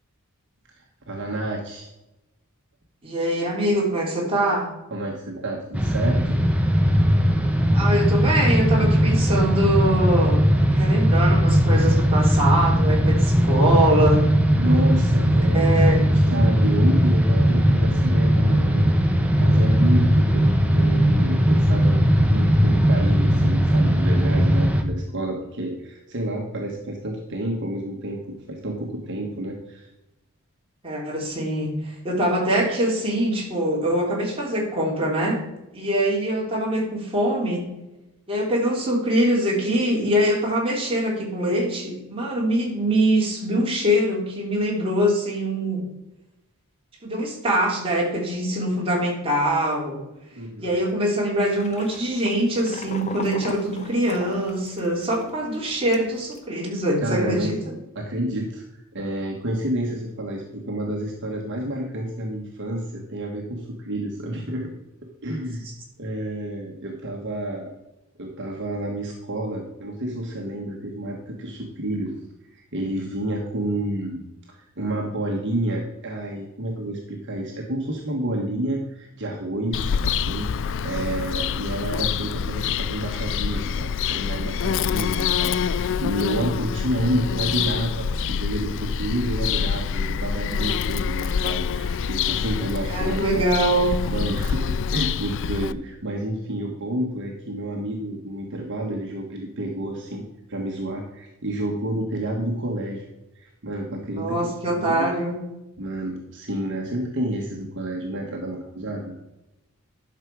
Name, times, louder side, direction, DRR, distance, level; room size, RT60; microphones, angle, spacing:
voice 1, 1.1-1.9 4.9-6.4 14.6-18.9 19.4-29.9 50.3-50.7 57.0-57.5 57.9-64.7 65.2-65.6 66.0-67.7 68.2-72.2 72.5-74.2 74.5-93.5 94.1-103.1 103.3-105.1 105.8-109.1, right 1 dB, 55° right, 0 dB, 1.4 m, -29 dB
voice 2, 3.0-4.7 7.7-10.4 10.7-14.2 15.5-16.0 30.8-31.7 32.0-35.4 35.7-37.6 38.3-45.8 47.0-50.0 50.6-57.5 92.9-94.0 104.1-105.4, right 1 dB, 25° right, -3 dB, 3.4 m, -23 dB
sound 1, 5.7-24.8, equal, 5° right, 1.0 m, -18 dB
coffee boiling, 51.4-55.2 55.5-55.6 55.9-56.4, left 2 dB, 30° left, 1.1 m, -36 dB
Bird vocalization bird call bird song, 79.7-95.7, left 7 dB, 60° left, 0.4 m, -26 dB
12.0 x 6.0 x 4.8 m, 0.96 s
head